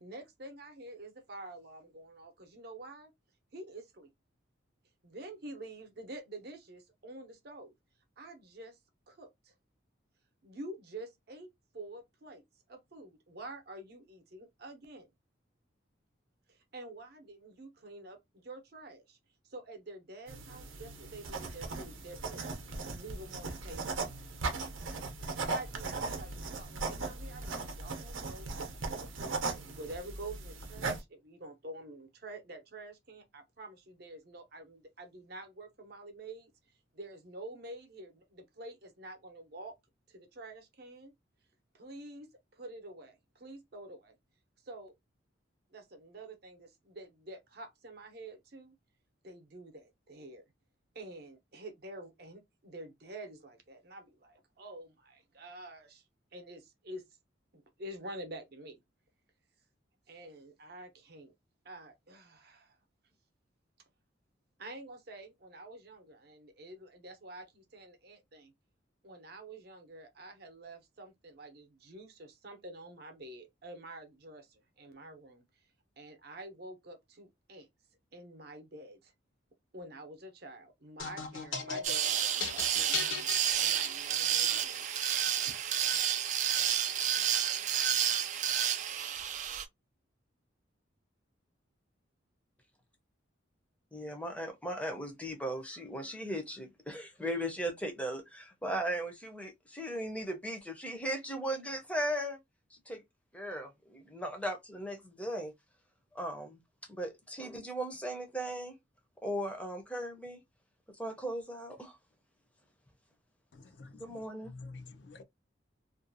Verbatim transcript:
Next thing I hear is the fire alarm going off, because you know why? He is asleep. Then he leaves the, di- the dishes on the stove. I just cooked. You just ate four plates of food. Why are you eating again? And why didn't you clean up your trash? So at their dad's house, guess what they do with their food? Their food. Leave them on the table. Whatever goes in the trash, if you don't throw them in the tra- that trash can, I promise you there is no, I, I do not work for Molly Maids. There is no maid here. The plate is not going to walk to the trash can. Please put it away. Please throw it away. So that's another thing that's, that that pops in my head too. They do that there, and their and their dad is like that, and I be like, oh my gosh, and it's it's it's running back to me, and I can't. I I ain't gonna say when I was younger, and it, that's why I keep saying the ant thing. When I was younger, I had left something like a juice or something on my bed, in my dresser, in my room. And I woke up to ants in my bed when I was a child. My parents, my dad, Yeah, my aunt, my aunt was Debo. She when she hit you, baby, she'll take the. My aunt when she she didn't need to beat you. If she hit you one good time, she take girl, you knocked out to the next day. Um, but T, did you want to say anything, or um Kirby, before I close out? Good morning.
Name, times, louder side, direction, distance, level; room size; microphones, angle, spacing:
voice 1, 0.0-3.1 3.5-4.1 5.0-7.7 8.2-8.8 9.1-9.5 10.4-11.5 11.7-12.4 12.7-15.1 16.5-19.2 19.4-22.4 22.9-24.0 25.5-28.5 28.8-36.5 36.9-39.8 40.1-41.1 41.7-44.2 44.6-44.9 45.7-48.7 49.2-50.4 50.9-56.1 56.3-57.0 57.5-58.8 60.1-61.3 61.6-62.8 64.6-68.5 69.0-75.4 76.0-77.7 78.1-79.1 79.7-83.3 83.6-84.8 85.4-85.6, right 2 dB, 55° right, 0.7 m, -48 dB
sound 1, 20.3-31.0, right 3 dB, 85° right, 0.7 m, -38 dB
sound 2, 81.0-84.4, left 5 dB, 85° left, 1.0 m, -38 dB
sound 3, 81.8-89.6, right 10 dB, 40° right, 0.3 m, -30 dB
voice 2, 93.9-102.4 102.7-103.0 103.3-105.5 106.1-106.6 106.9-108.7 109.2-110.4 110.9-112.0 113.9-114.5, right 1 dB, 5° left, 0.6 m, -37 dB
voice 3, 113.5-115.2, left 3 dB, 60° left, 0.4 m, -49 dB
2.5 x 2.3 x 2.6 m
head